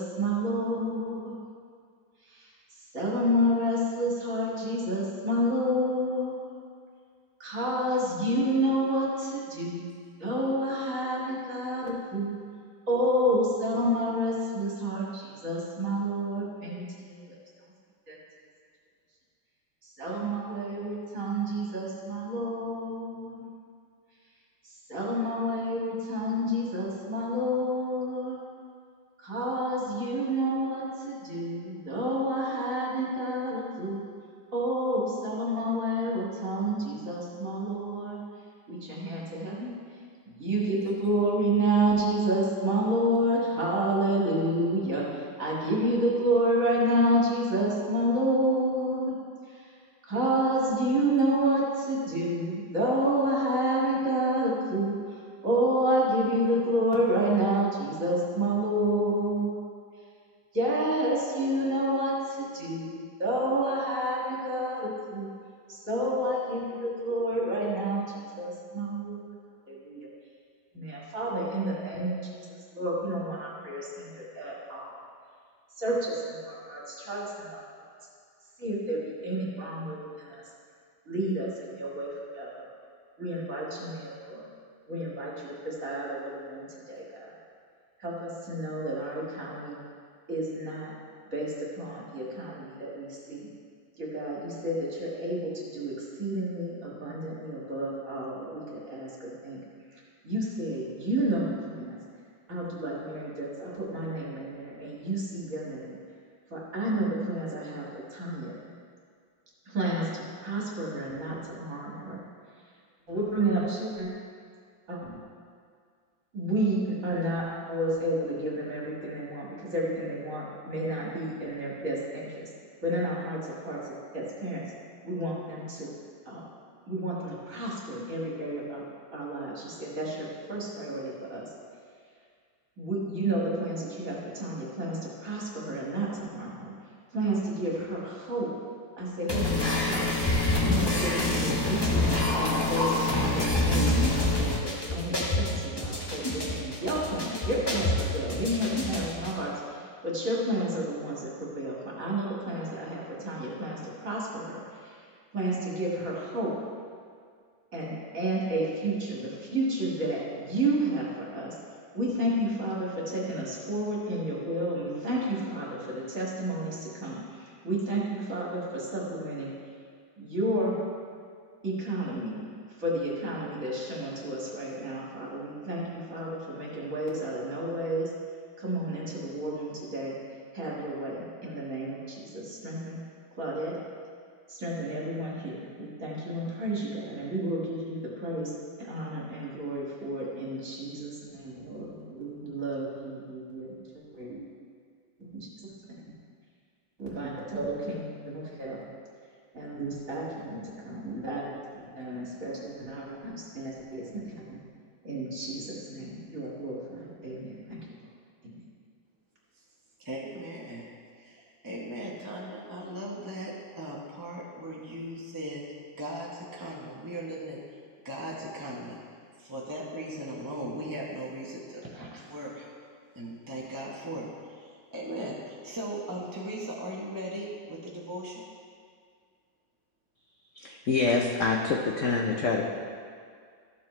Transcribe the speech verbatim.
my Lord. Still in my restless heart, Jesus, my Lord. 'Cause you know what to do, though I haven't got a clue. Oh, still in my restless heart, Jesus, my Lord. Bring it to your lips, don't speak death to the situation. Still in my wayward tongue, Jesus, my Lord. Still in my wayward tongue, Jesus, my Lord. 'Cause you know what to do, though I haven't got a clue. Oh, still in my wayward tongue, Jesus, my Lord. Reach your hand to heaven. You get the glory now, Jesus, my Lord. Hallelujah. I give you the glory right now, Jesus, my Lord. 'Cause you know what to do, though I haven't got a clue. Oh, I give you the glory right now, Jesus, my Lord. Yes, you know what to do, though I haven't got a clue. So I give you the glory right now, Jesus, my Lord. Hallelujah. Amen. Father, in the name of Jesus, Lord, we don't want our prayers hindered at all. Search us in our hearts, try us in our thoughts, see if there be any wrong way within us. Lead us in your way forever. We invite you in, Lord. We invite you to preside over the room today, God. Help us to know that our economy is not based upon the economy that we see. Dear God, you said that you're able to do exceedingly abundantly above all that we could ask or think. You said you know the plans. I'll do like Mary does. I put my name in there and you see your name. For I know the plans I have for Tanya. Plans to prosper her and not to harm her. We're bringing up children. Um, we are not always able to give them everything they want because everything they want may not be in their best interest. But in our hearts of hearts as parents, we want them to uh, we want them to prosper in every area of our, our lives. You said that's your first priority for us. We, you know the plans that you have for Tanya, plans to prosper her and not to harm her, plans to give her hope. I said, but your plans are the ones that prevail. For I know the plans that I have for Tanya, plans to prosper her, plans to give her hope and, and a future, the future that you have for us. We thank you, Father, for taking us forward in your will, and we thank you, Father, for the testimonies to come. We thank you, Father, for supplementing your economy for the economy that's showing to us right now, Father. We thank you, Father, for making ways out of no ways. Come on into the war room today. Have your way in the name of Jesus. Strengthen Claudette. Strengthen everyone here. We thank you and praise you, God, and we will give you the praise, honor, and glory for it in Jesus' name, Lord. We love you. We adore you. In Jesus' name. We bind the total kingdom of hell and loose thy kingdom to come, thy will to be done, especially in our lives as it is in heaven. In Jesus' name, you are glorified. Amen. Thank you, Lord. Amen. Amen. Amen, Tanya. I love that uh, part where you said God's economy. We are living in God's economy. For that reason alone, we have no reason to, to worry. And thank God for it. Amen. So, um, Teresa, are you ready with the devotion? Yes, I took the time to try to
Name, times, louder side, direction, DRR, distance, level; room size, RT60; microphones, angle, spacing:
voice 1, 0.0-1.3 2.3-2.5 2.9-6.5 7.4-9.9 10.2-12.4 12.9-17.4 18.1-18.2 19.8-23.5 24.9-28.4 29.2-34.1 34.5-38.2 38.7-39.7 40.3-49.2 49.5-49.7 50.1-59.6 60.5-65.3 65.7-69.4 69.7-70.1 70.7-75.0 75.8-77.9 78.6-80.4 81.1-82.7 83.2-84.5 84.9-87.3 88.0-89.8 90.3-90.9 91.3-93.5 94.0-99.6 100.2-102.0 102.5-106.0 106.5-108.5 109.7-112.2 113.1-114.2 114.9-115.2 116.3-122.5 122.8-124.6 125.0-125.9 126.3-126.4 126.9-128.8 129.1-131.5 132.8-136.7 137.1-138.5 139.0-140.1 140.6-154.9 155.3-156.6 157.7-161.5 161.9-169.5 170.2-170.8 171.6-172.3 172.8-178.1 178.6-180.1 180.5-183.0 183.4-183.8 184.5-188.5 188.8-194.4 195.2-195.4 197.0-198.8 199.5-201.7 201.9-204.6 205.0-207.8 208.4-208.6 212.7-212.8, right 1 dB, 45° right, -5 dB, 2.1 m, -30 dB
sound 1, 139.3-149.3, left 2 dB, 20° left, 0.8 m, -27 dB
voice 2, 210.0-210.9 211.2-215.7 216.0-217.6 218.0-222.7 223.1-228.5, right 1 dB, 20° right, -4 dB, 0.6 m, -38 dB
voice 3, 230.5-232.6, left 4 dB, 70° left, 0 dB, 0.7 m, -26 dB
13.5 x 7.5 x 3.2 m, 2.1 s
omnidirectional pair, 2.1 m